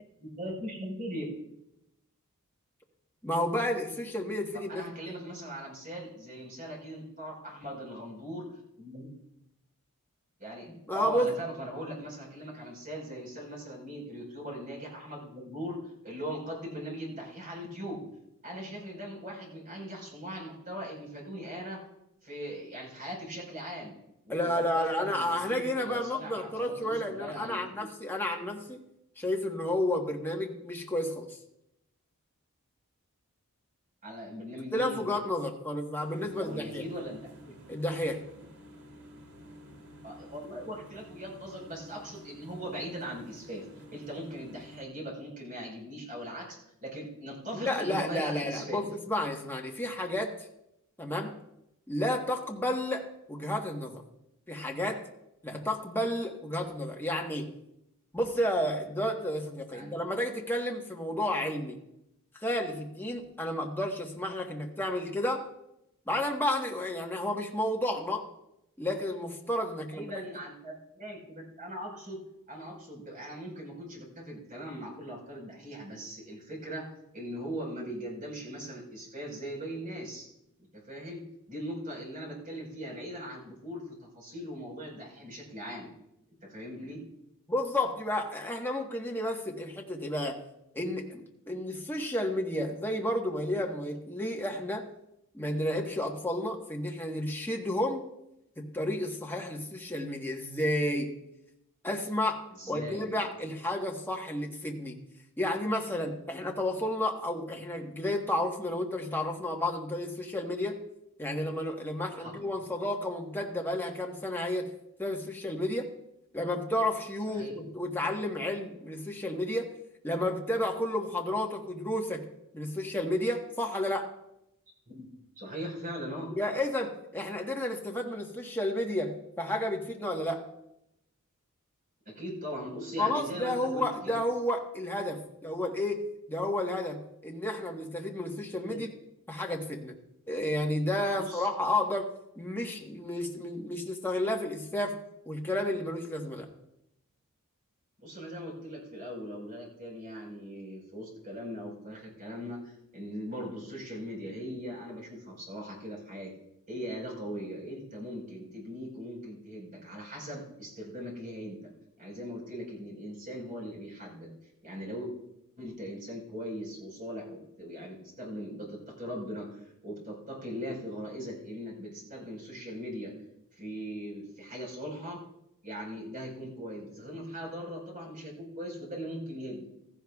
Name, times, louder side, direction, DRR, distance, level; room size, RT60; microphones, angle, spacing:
voice 1, 0.2-1.3 4.7-8.4 8.8-9.1 10.4-15.8 16.0-18.0 18.4-21.8 22.2-23.9 24.2-27.9 34.0-35.0 36.4-37.5 40.0-48.8 59.7-59.9 69.9-72.2 72.5-80.3 80.7-85.9 86.4-87.0 102.5-103.3 112.2-112.3 117.3-117.5 124.9-125.1 125.4-126.3 132.0-134.2 138.7-138.8 141.1-141.5 148.0-156.3 156.7-161.7 162.0-164.3 164.6-165.1 165.6-173.1 173.5-175.2 175.6-179.7, equal, 40° right, -2 dB, 4.7 m, -40 dB
voice 2, 3.2-4.8 10.9-11.3 24.3-28.8 29.2-31.4 34.7-36.8 37.7-38.2 47.5-50.3 51.0-51.3 51.9-54.0 54.5-55.0 55.4-57.5 58.1-61.8 62.4-65.5 66.1-68.2 68.8-70.1 87.5-90.4 90.7-94.9 95.3-98.0 98.6-101.1 101.8-105.0 105.4-110.8 111.2-114.7 115.0-115.9 116.3-119.7 120.0-122.2 122.5-124.1 126.3-130.4 133.0-136.0 136.3-138.9 139.3-140.0 140.3-142.1 142.4-145.0 145.3-146.5, left 1 dB, 10° left, 0 dB, 1.2 m, -31 dB
sound 1, 36.0-44.8, equal, 80° right, 3.0 m, -51 dB
16.0 x 14.5 x 2.4 m, 0.83 s
head